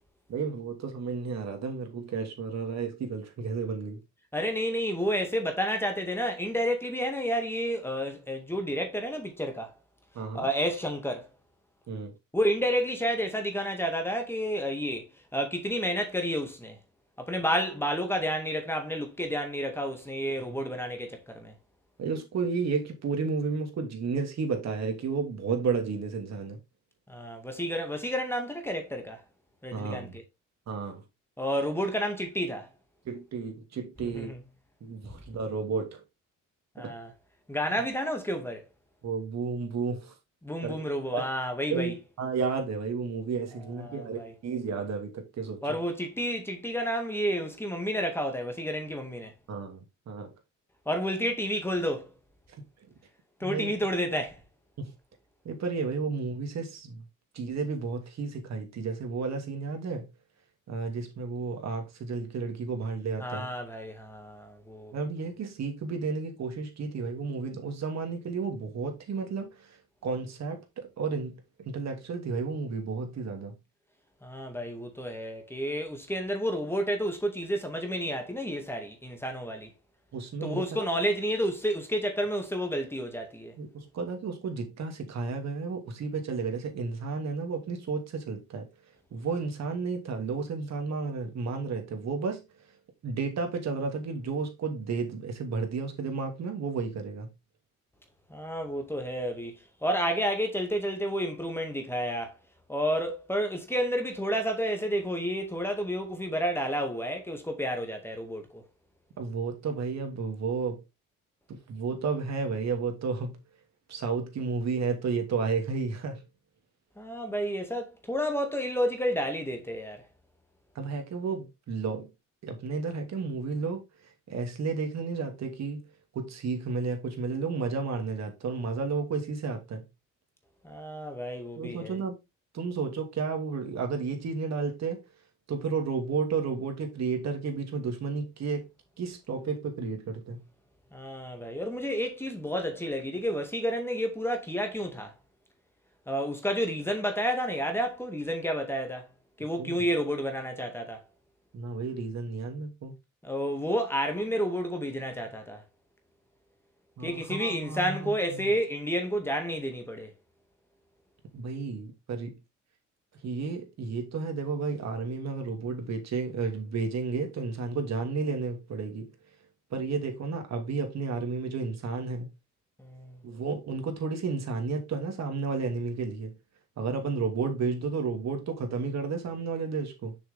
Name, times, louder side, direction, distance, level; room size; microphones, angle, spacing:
voice 1, 0.3-4.0 10.1-10.5 11.9-12.1 20.5-20.6 22.0-26.6 29.7-30.1 30.7-31.0 33.0-34.3 34.8-36.0 36.8-36.9 39.0-40.1 40.6-40.8 41.1-41.2 41.7-45.6 49.5-50.3 53.4-53.7 54.8-54.9 55.4-57.0 57.3-60.1 60.7-63.5 64.9-69.7 70.0-73.5 80.1-80.6 83.6-88.7 89.1-92.4 93.0-97.3 109.2-110.8 111.5-113.4 113.9-116.2 120.7-122.1 122.4-123.8 124.3-125.8 126.1-129.9 131.6-132.2 132.5-135.0 135.5-138.7 139.0-140.4 149.6-149.7 151.5-152.9 157.0-158.1 161.3-162.4 163.2-169.1 169.7-172.3 173.2-176.4 176.8-180.2, right 5 dB, 60° right, 2.7 m, -32 dB
voice 2, 4.3-9.7 10.3-11.3 12.3-16.8 17.2-21.5 27.1-29.2 29.6-30.2 31.4-32.7 34.0-34.4 36.8-37.1 37.5-38.6 40.4-41.9 43.8-44.3 45.6-49.3 50.9-52.1 53.4-54.4 63.2-64.9 74.2-79.7 80.4-83.5 98.3-99.5 99.8-102.3 102.7-108.6 117.0-120.0 130.6-132.0 140.9-145.1 146.1-149.1 149.4-151.0 153.2-155.6 157.0-160.1 172.8-173.2, equal, 10° left, 2.2 m, -30 dB
6.9 x 6.4 x 3.6 m
cardioid pair, 90°, 30 cm